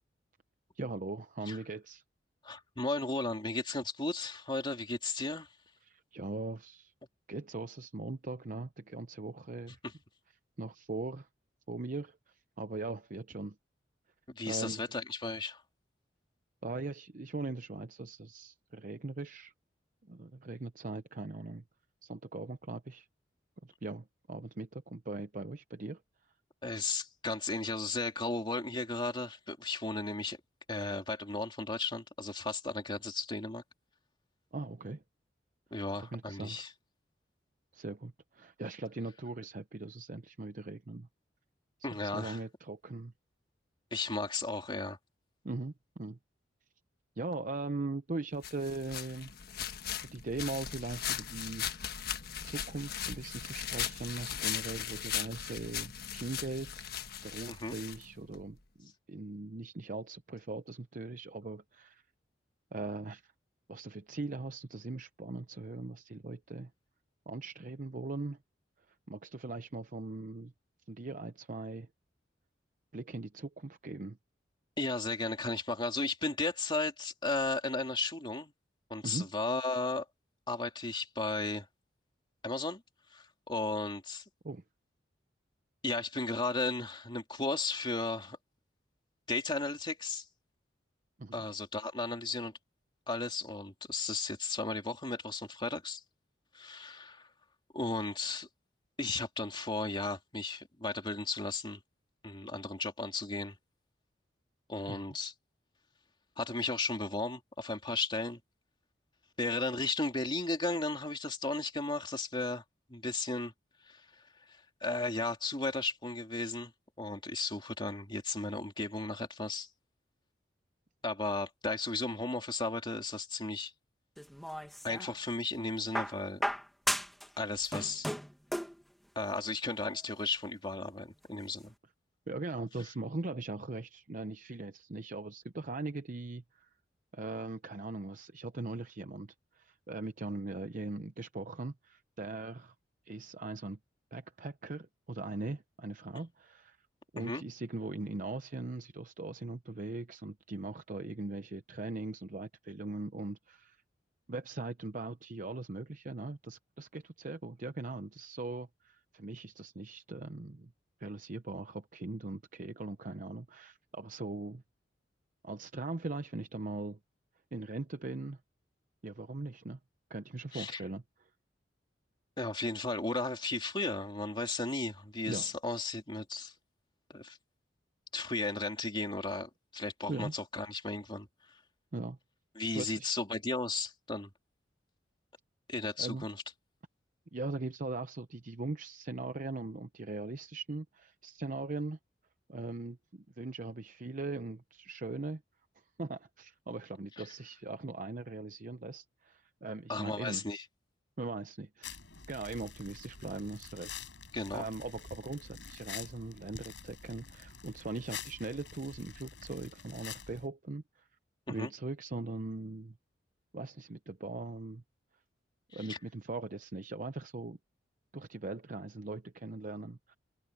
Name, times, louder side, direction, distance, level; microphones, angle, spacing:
voice 1, 0.8-2.0 5.8-6.9 7.3-9.8 10.6-11.3 11.7-13.6 14.5-14.8 16.6-19.5 20.1-21.6 22.0-23.1 23.6-26.0 34.5-35.0 36.0-36.6 37.7-41.1 42.0-43.1 45.4-46.2 47.2-49.3 50.0-51.7 52.4-62.0 62.7-63.3 63.7-66.7 67.3-68.4 68.9-70.5 70.9-71.9 72.9-74.2 79.0-79.3 84.4-84.6 91.2-91.3 104.9-105.0 132.3-136.7 137.1-142.7 143.0-143.8 144.1-146.8 147.1-153.8 154.3-160.7 161.0-164.6 165.4-167.0 167.5-168.4 169.0-169.8 170.1-171.0 175.3-175.5 180.1-180.3 181.9-182.2 182.7-183.2 186.0-186.2 187.3-192.0 192.5-195.4 196.0-200.4 201.2-202.0 202.3-204.0 204.5-211.1 211.5-212.9 213.5-214.8 215.7-217.6 218.1-220.2, right 3 dB, 45° right, 0.8 m, -40 dB
voice 2, 2.4-5.5 9.8-9.9 14.3-15.6 26.6-30.4 30.7-33.6 35.7-36.7 41.8-42.4 43.9-45.0 57.5-57.8 74.8-78.5 78.9-80.0 80.5-81.7 82.4-82.8 83.1-84.2 85.8-88.4 89.3-90.2 91.3-92.5 93.1-96.0 96.5-97.3 97.7-98.5 99.0-101.8 102.2-103.6 104.7-105.3 106.4-108.4 109.4-112.6 112.9-113.5 113.9-114.0 114.5-116.7 117.0-119.7 121.0-123.7 124.8-126.4 127.4-128.1 129.1-131.7 147.2-147.4 170.5-170.8 172.4-176.5 177.1-177.4 178.1-181.3 182.6-184.3 185.7-186.4 199.9-200.6 204.3-204.7 211.5-211.7 215.7-216.0, left 3 dB, 25° left, 3.0 m, -35 dB
Pasos Vaca, 48.4-58.4, left 9 dB, 60° left, 1.4 m, -38 dB
sound 1, 124.2-125.2 125.9-127.3 127.6-128.8 129.9-130.0, equal, ahead, 1.9 m, -35 dB
sound 2, 201.8-210.5, left 7 dB, 85° left, 5.8 m, -47 dB
head